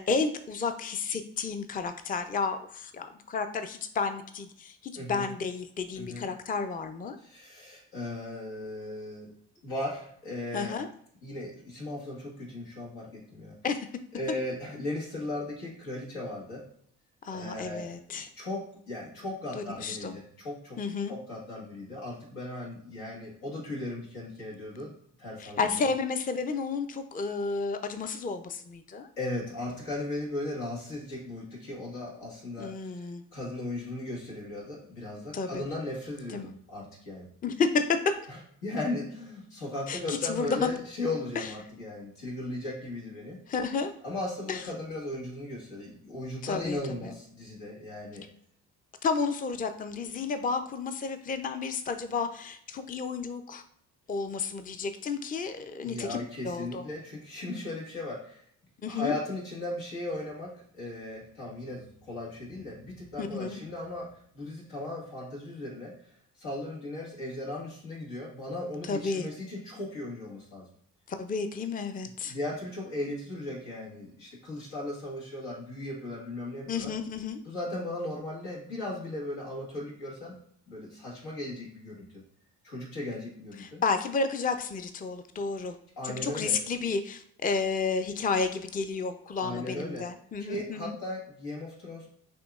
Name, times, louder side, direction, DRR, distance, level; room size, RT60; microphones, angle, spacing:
voice 1, 0.0-7.2 10.5-10.9 13.6-13.9 17.2-18.3 19.5-20.2 20.8-21.1 25.4-29.1 32.6-33.2 35.3-35.6 36.3-36.5 37.4-38.0 39.9-40.7 41.4-41.5 43.5-43.9 44.5-44.6 46.4-47.1 49.0-53.6 54.1-56.2 56.4-56.8 58.8-59.1 63.2-63.6 68.9-69.3 71.1-72.3 76.7-77.4 83.6-85.8 86.0-91.0, left 4 dB, 20° left, 8 dB, 0.5 m, -31 dB
voice 2, 5.0-5.3 6.0-6.3 7.2-9.3 9.6-10.8 11.2-13.6 14.1-16.6 17.3-20.8 21.0-24.9 25.2-25.9 29.2-37.3 38.3-43.4 44.0-48.2 55.8-58.4 58.9-65.9 66.4-70.7 72.2-76.9 77.4-80.4 80.7-82.0 82.6-83.8 86.0-86.6 89.4-90.1 90.4-92.1, left 2 dB, 90° left, -4 dB, 1.7 m, -37 dB
6.0 x 2.8 x 2.4 m, 0.65 s
supercardioid pair, 55°, 38 cm